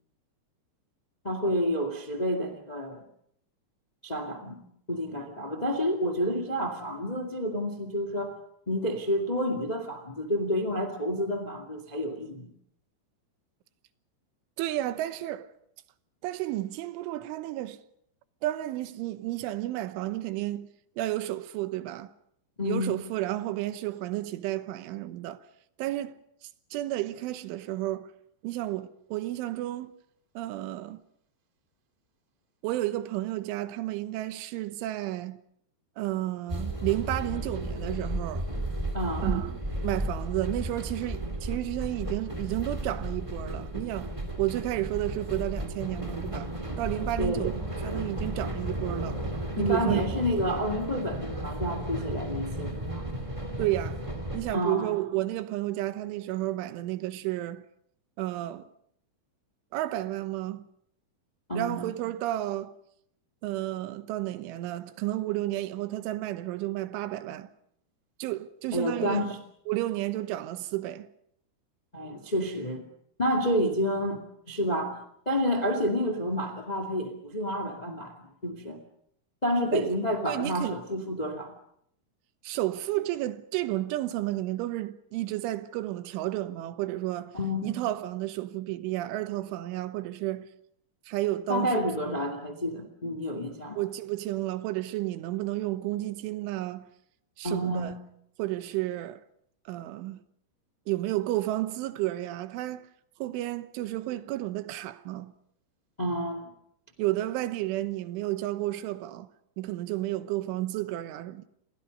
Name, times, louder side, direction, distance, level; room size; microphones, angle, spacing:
voice 1, 1.2-3.0 4.0-8.3 8.7-12.5 22.6-23.0 38.9-39.4 47.2-47.4 49.5-53.1 54.5-54.9 61.5-61.8 68.7-69.4 71.9-72.9 73.2-75.0 75.2-78.8 79.4-81.5 87.3-87.7 91.5-93.8 97.4-98.0 106.0-106.5, equal, 25° left, 0.9 m, -29 dB
voice 2, 14.6-15.5 16.2-17.8 18.4-20.7 21.0-22.1 22.6-25.4 25.8-26.1 26.7-28.1 28.4-29.9 30.4-31.0 32.6-35.4 36.0-38.5 39.2-46.5 46.8-47.5 47.8-49.2 49.6-50.0 53.6-54.0 54.3-57.6 58.2-58.7 59.7-60.7 61.5-62.7 63.4-67.5 68.2-69.2 69.7-71.1 79.7-79.9 80.3-80.8 82.4-87.4 87.6-90.5 91.1-91.8 93.8-96.9 97.4-97.9 98.4-99.2 99.7-100.2 100.9-102.9 103.2-105.3 107.0-109.3 109.6-111.5, right 15 dB, 85° right, 3.5 m, -32 dB
sound 1, 36.5-54.5, right 1 dB, 15° right, 1.2 m, -34 dB
29.5 x 22.5 x 5.4 m
omnidirectional pair, 5.4 m